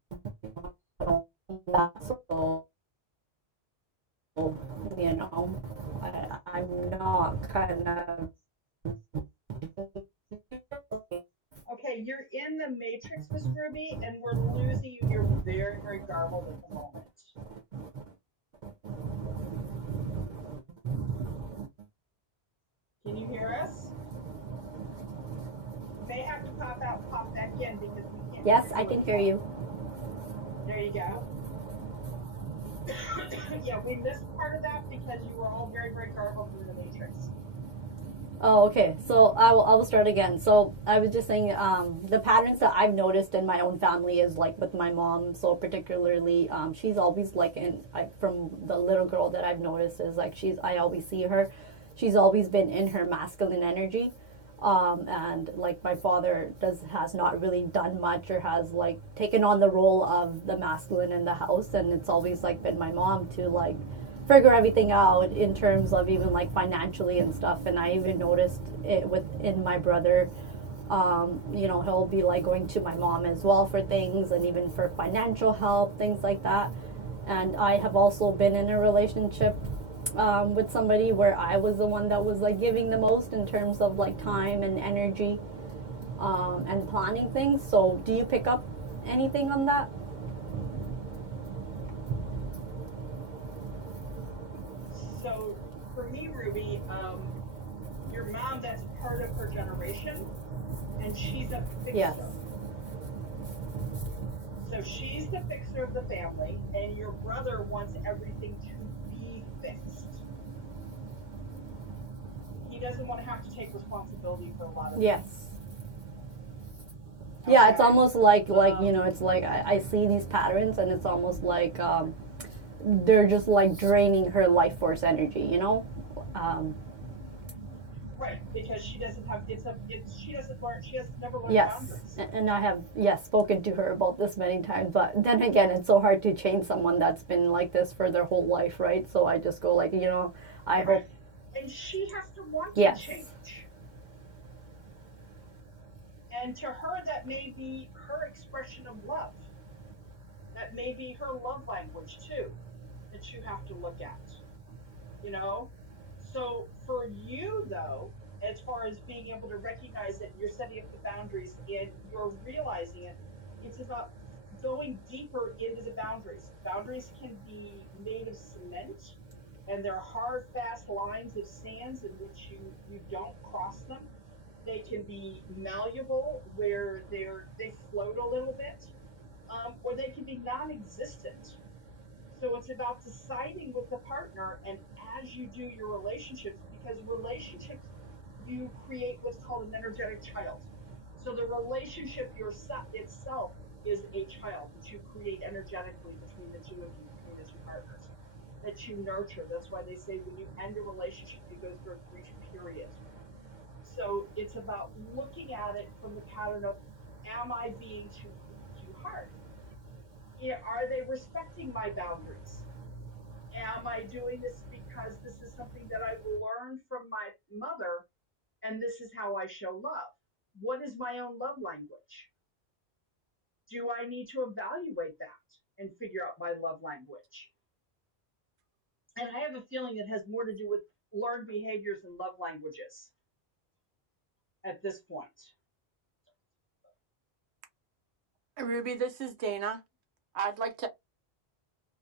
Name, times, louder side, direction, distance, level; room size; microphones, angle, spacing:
voice 1, 1.5-2.6 4.4-8.3 8.8-9.2 9.5-9.9 10.7-11.2 13.4-13.5 14.3-15.4 17.4-18.0 18.6-20.6 20.8-21.7 23.1-23.4 24.1-26.1 27.5-27.6 28.3-31.2 31.6-32.9 36.9-54.1 54.6-95.2 97.1-98.3 99.7-104.7 108.9-109.6 110.2-112.8 114.9-116.7 117.2-128.1 131.5-131.7 132.2-141.0 142.8-142.9, right 4 dB, 55° right, 0.6 m, -27 dB
voice 2, 11.7-17.0 23.0-23.9 26.0-29.3 30.7-31.2 32.9-37.1 94.9-95.6 95.9-97.3 98.1-100.3 101.0-102.3 104.7-110.0 112.7-115.2 117.4-117.9 118.5-118.9 128.2-132.0 140.8-141.0 141.5-143.7 146.3-149.3 150.5-152.5 153.1-154.4 155.2-155.7 156.2-158.1 158.4-163.1 163.6-164.1 164.6-169.1 169.7-174.1 174.6-178.9 179.5-181.6 182.4-186.5 186.8-187.8 188.4-190.6 191.2-193.5 193.8-198.0 198.6-202.9 203.8-206.8 207.2-208.3 208.8-209.3 210.4-212.6 213.5-218.0 218.6-220.1 220.5-222.3 223.7-225.4 225.8-227.5 229.2-230.8 231.1-233.1 234.6-235.5, right 1 dB, 15° left, 0.7 m, -37 dB
voice 3, 238.6-239.8 240.3-240.9, right 5 dB, 90° right, 0.9 m, -33 dB
2.5 x 2.2 x 2.5 m
omnidirectional pair, 1.1 m